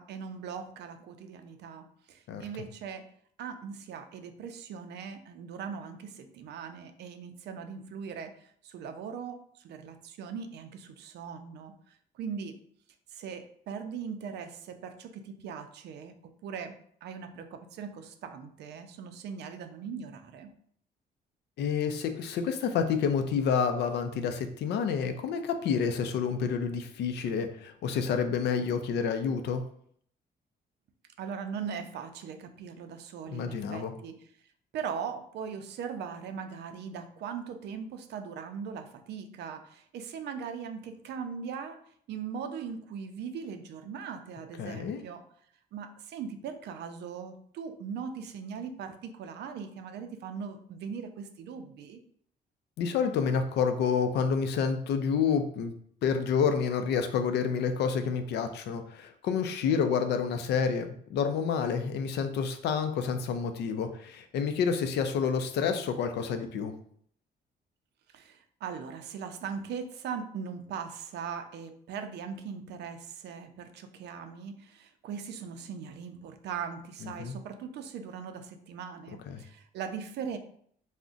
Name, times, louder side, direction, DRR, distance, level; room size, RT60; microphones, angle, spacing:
voice 1, 0.0-3.1 3.4-12.6 13.1-16.1 16.4-20.5 31.2-34.2 34.7-41.8 42.1-45.2 45.7-52.0 68.1-80.4, right 6 dB, 80° right, 8 dB, 0.4 m, -40 dB
voice 2, 21.6-29.6 33.3-33.9 44.6-45.0 52.8-55.7 56.0-66.7 77.0-77.3 79.3-79.4, left 6 dB, 80° left, 7 dB, 0.4 m, -29 dB
2.5 x 2.1 x 3.6 m, 0.63 s
cardioid pair, 155°, 17 cm